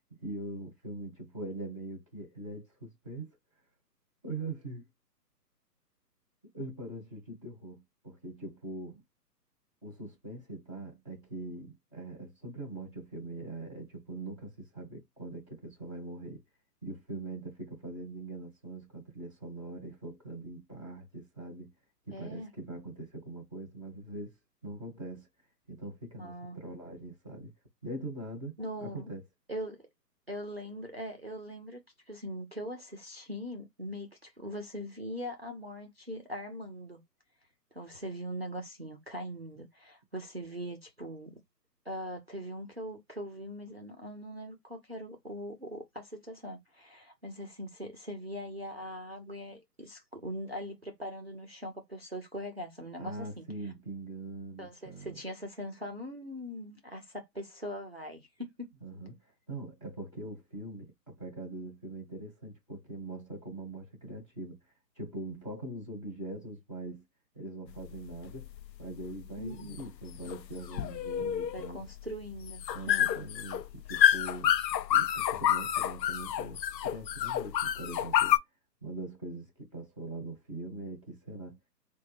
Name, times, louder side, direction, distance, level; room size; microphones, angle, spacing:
voice 1, 0.1-3.3 4.2-4.8 6.5-9.0 9.8-16.4 16.8-21.7 22.1-24.3 24.6-25.3 25.7-27.5 27.8-28.5 28.8-29.2 53.0-55.2 58.8-64.6 65.0-67.0 67.3-68.5 68.8-71.8 72.7-74.5 74.9-78.4 78.8-81.6, right 2 dB, 20° left, 0.6 m, -42 dB
voice 2, 22.1-22.5 26.2-26.6 28.6-29.1 29.5-29.9 30.3-31.8 32.1-37.0 37.7-41.4 41.9-53.4 54.6-58.7 69.4-69.8 71.5-73.2, equal, 40° right, 0.4 m, -41 dB
sound 1, 67.7-78.4, left 10 dB, 85° left, 0.5 m, -29 dB
3.9 x 2.1 x 3.1 m
hypercardioid pair, 170°, 50 cm